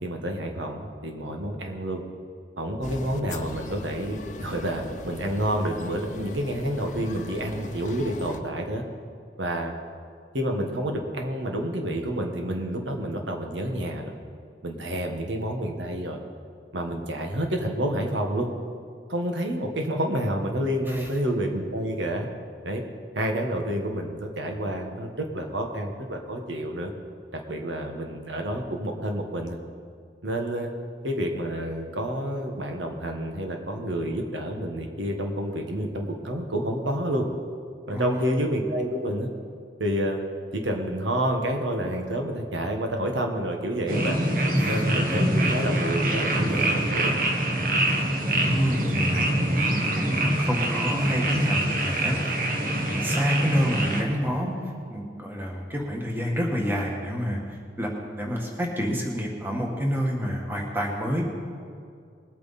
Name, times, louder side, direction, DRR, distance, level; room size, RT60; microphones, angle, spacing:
voice 1, 0.0-2.0 2.6-8.8 9.4-9.7 10.3-14.1 14.6-16.2 16.7-18.5 19.1-22.3 22.6-22.8 23.1-26.9 27.3-29.6 30.2-30.7 31.0-37.3 37.9-39.3 39.8-40.2 40.5-44.2 44.6-47.2, right 1 dB, 85° right, 3 dB, 1.5 m, -29 dB
sound 1, 2.8-8.4, left 2 dB, 40° left, 0.7 m, -39 dB
voice 2, 37.9-38.3 44.5-44.8 48.4-54.6 54.9-57.4 57.8-57.9 58.2-61.2, equal, 10° right, 0 dB, 1.6 m, -28 dB
sound 2, 43.9-54.0, right 1 dB, 50° right, 1.4 m, -25 dB
20.5 x 8.8 x 4.2 m, 2.3 s
head